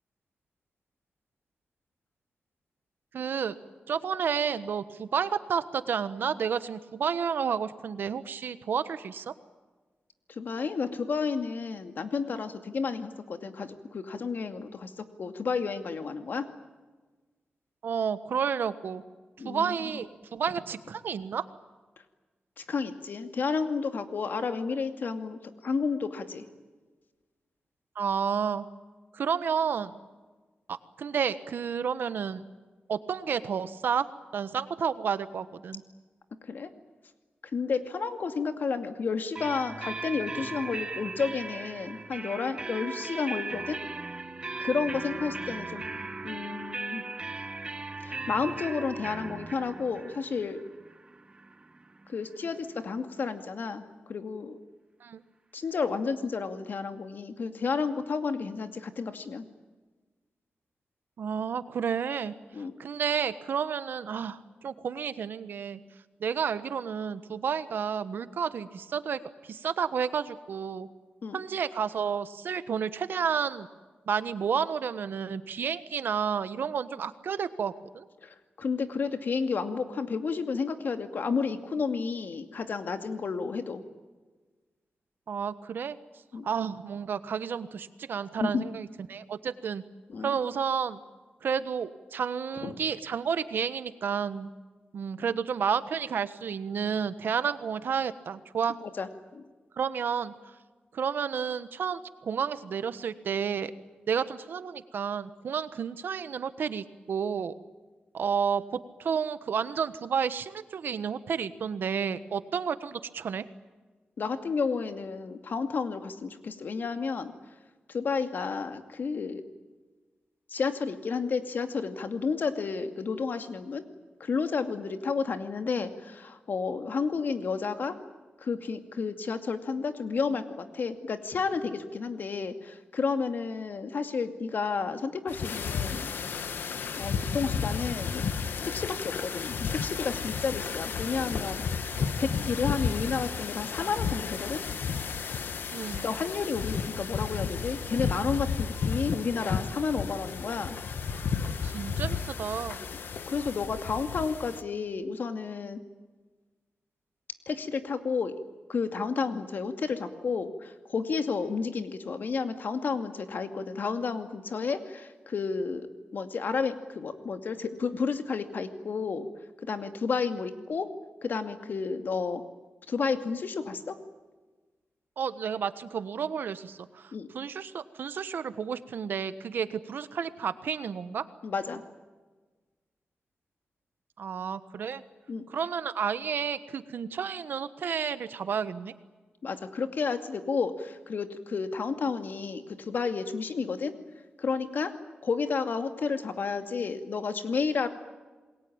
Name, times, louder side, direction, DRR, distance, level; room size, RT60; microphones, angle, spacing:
voice 1, 3.1-3.5 3.9-9.3 17.8-19.0 19.4-21.5 27.9-28.7 29.1-30.0 30.7-32.4 32.9-34.1 34.3-35.8 55.0-55.2 61.2-62.3 62.8-65.8 66.2-70.9 71.3-73.7 74.1-78.0 85.3-86.0 86.4-89.8 90.2-91.0 91.4-94.5 94.9-98.8 99.8-100.5 100.9-103.7 104.1-107.5 108.1-113.4 145.7-146.0 151.6-152.9 175.2-181.3 184.2-185.0 185.5-188.9, right 7 dB, 85° right, 13 dB, 1.4 m, -31 dB
voice 2, 10.4-16.5 19.4-19.7 22.6-26.4 36.5-36.7 37.5-43.8 44.6-45.8 46.2-47.0 48.0-50.6 52.1-53.8 54.1-54.6 55.5-59.4 62.5-62.7 71.2-71.4 78.2-83.8 86.3-86.5 88.4-88.6 90.1-90.3 92.6-92.7 99.0-99.1 99.3-99.4 114.2-117.3 117.9-119.4 120.5-123.9 124.2-128.0 128.4-136.1 137.0-138.2 138.6-141.6 142.2-144.6 146.0-150.8 153.3-155.8 157.5-158.4 158.7-165.9 166.1-169.3 169.6-170.9 171.2-172.4 172.9-173.9 177.1-177.3 181.4-181.8 185.3-185.4 189.4-194.0 194.4-194.9 195.2-197.9, left 5 dB, 70° left, 8 dB, 2.4 m, -31 dB
sound 1, 39.3-52.9, right 3 dB, 30° right, 1.8 m, -38 dB
sound 2, 135.3-154.6, left 6 dB, 85° left, 1.3 m, -33 dB
28.0 x 21.5 x 8.9 m, 1.3 s
wide cardioid pair, 90°, 3 cm